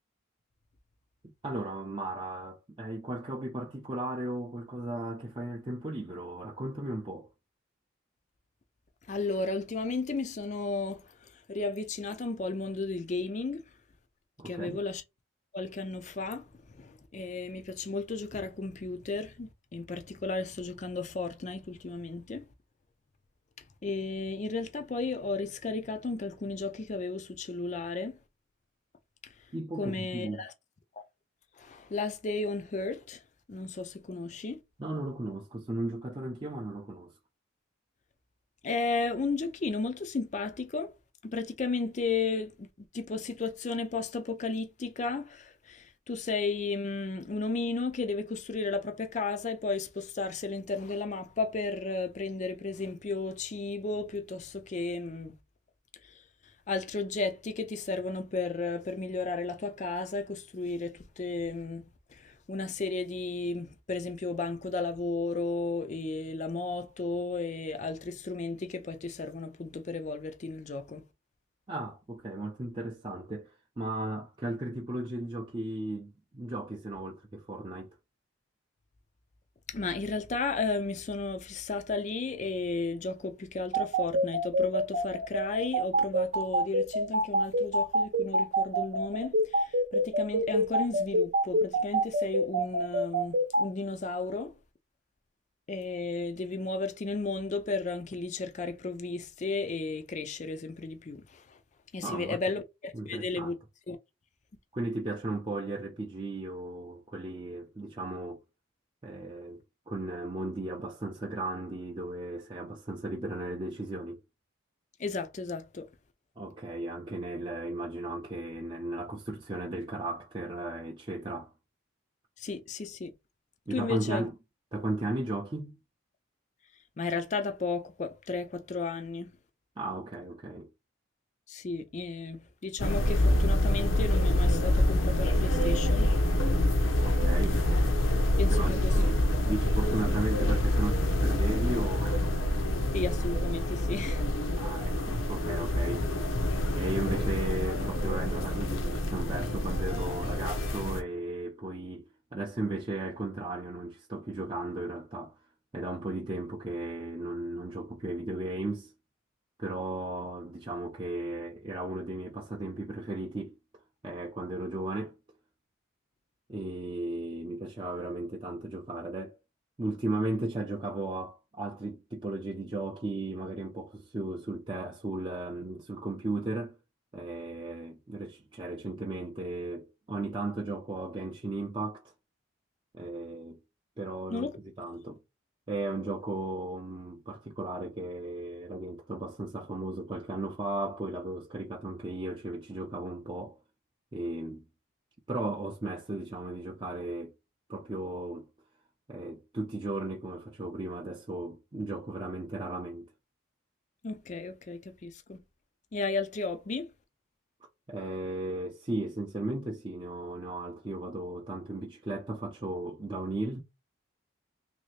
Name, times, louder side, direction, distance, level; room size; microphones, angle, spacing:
voice 1, 1.4-7.3 14.4-14.8 29.5-30.4 34.8-37.1 71.7-77.9 102.0-102.4 102.9-103.5 104.7-108.4 109.0-109.6 109.9-114.2 116.4-121.5 123.7-124.3 124.7-125.8 129.8-130.7 137.0-137.7 138.5-142.2 144.6-146.1 146.5-152.0 152.3-155.3 155.7-158.9 159.6-163.5 164.0-165.2 166.5-169.4 169.8-176.8 177.1-182.0 182.9-183.6 184.0-184.5 184.8-185.2 185.7-193.6 194.1-194.6 195.3-197.3 197.7-198.5 199.1-203.0 207.9-213.6, right 2 dB, 25° right, 0.5 m, -36 dB
voice 2, 9.1-13.6 14.4-15.0 15.5-22.4 23.8-28.2 29.2-29.4 29.7-30.5 31.0-31.1 31.6-33.2 33.5-34.6 38.6-40.9 41.2-55.3 56.0-56.2 56.7-71.0 79.7-94.5 95.7-101.6 101.9-103.5 103.9-104.0 115.0-115.9 122.4-123.1 123.7-124.2 127.0-129.3 131.5-136.1 138.4-139.0 139.5-139.6 142.9-144.2 184.3-184.5 204.0-205.4 205.9-206.9, left 3 dB, 35° left, 0.4 m, -34 dB
sound 1, 83.7-93.6, right 1 dB, 60° right, 0.7 m, -26 dB
sound 2, 132.8-151.0, left 1 dB, 80° left, 0.7 m, -26 dB
3.2 x 2.7 x 3.1 m
head